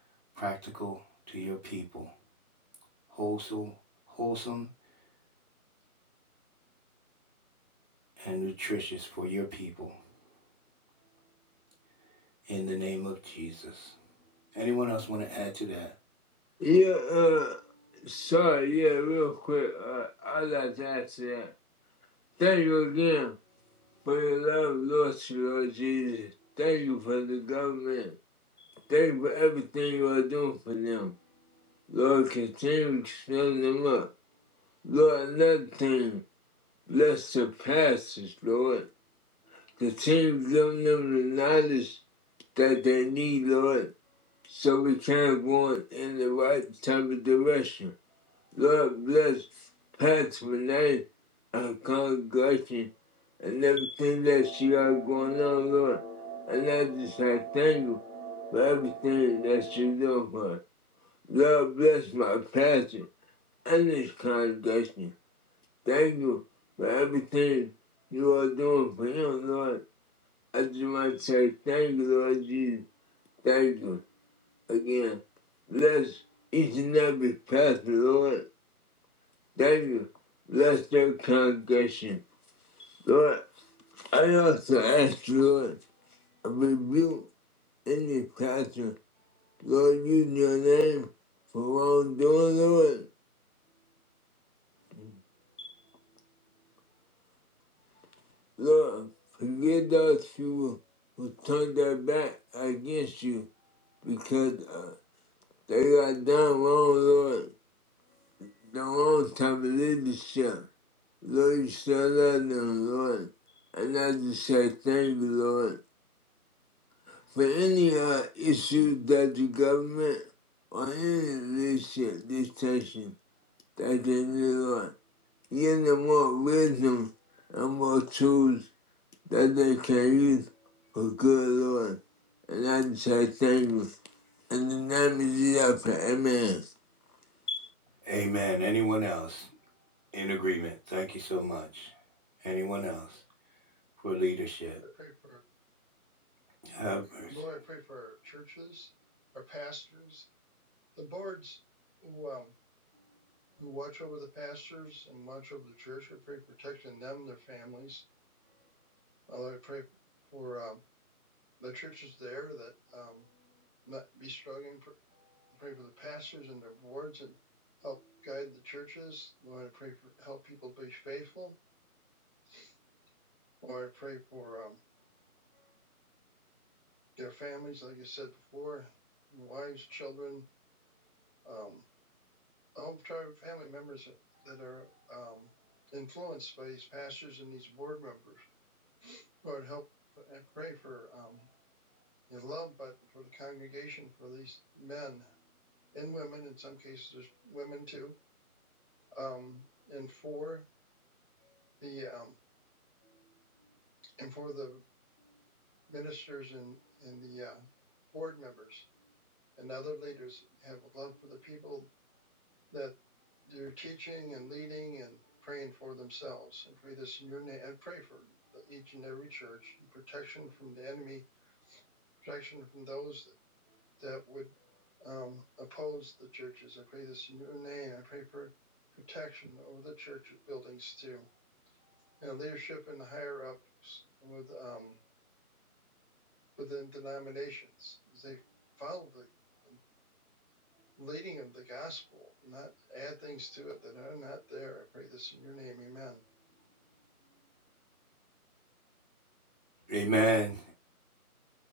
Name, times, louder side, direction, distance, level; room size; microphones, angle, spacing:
voice 1, 0.4-2.1 3.1-3.8 4.1-4.7 8.2-10.0 12.5-13.9 14.5-15.9 138.0-139.5 140.1-142.0 142.4-143.2 144.0-144.8 146.6-147.3 249.9-250.7, equal, 30° right, 1.6 m, -33 dB
voice 2, 16.6-17.6 18.0-21.5 22.4-23.4 24.1-26.3 26.6-28.2 28.9-31.1 31.9-34.1 34.8-36.2 36.9-38.9 39.8-42.0 42.6-43.9 44.5-47.9 48.6-49.5 50.0-51.0 51.5-52.9 53.4-56.0 56.5-58.0 58.5-60.6 61.3-63.1 63.6-65.1 65.9-66.4 66.8-67.7 68.1-69.8 70.5-72.8 73.4-74.0 74.7-75.2 75.7-76.2 76.5-78.4 79.6-80.1 80.5-82.2 83.0-83.4 84.0-85.8 86.4-87.3 87.9-89.0 89.6-91.1 91.5-93.1 95.0-95.1 95.6-95.7 98.6-99.1 99.4-100.8 101.2-103.5 104.0-104.9 105.7-107.5 108.4-110.7 111.2-113.3 113.7-115.8 117.1-120.3 120.7-123.1 123.8-124.9 125.5-127.1 127.5-128.7 129.3-130.5 130.9-132.0 132.5-133.9 134.5-136.7 137.5-137.7, left 3 dB, 75° left, 1.1 m, -26 dB
sound 1, 54.3-59.9, right 5 dB, 45° left, 2.1 m, -42 dB
voice 3, 144.8-145.4 147.3-148.9 149.3-150.2 150.9-151.6 152.0-152.5 153.6-158.0 159.3-159.8 160.3-160.8 161.6-163.3 163.8-164.9 165.6-167.3 167.8-171.6 172.4-172.7 173.6-174.8 177.2-178.9 179.3-180.4 181.4-181.8 182.7-185.5 185.9-188.4 189.0-189.8 190.3-191.5 192.3-195.3 195.9-198.1 199.1-200.7 201.8-202.4 204.2-204.8 205.9-207.7 208.1-208.8 209.6-211.9 212.7-212.9 213.4-221.8 222.2-223.3 224.0-224.5 225.0-228.5 229.1-231.3 232.2-233.5 233.8-235.0 236.6-238.4 238.8-239.3 239.6-239.8 241.0-246.2, equal, 20° left, 2.9 m, -45 dB
4.9 x 4.3 x 2.4 m
figure-of-eight pair, 170°, 45 cm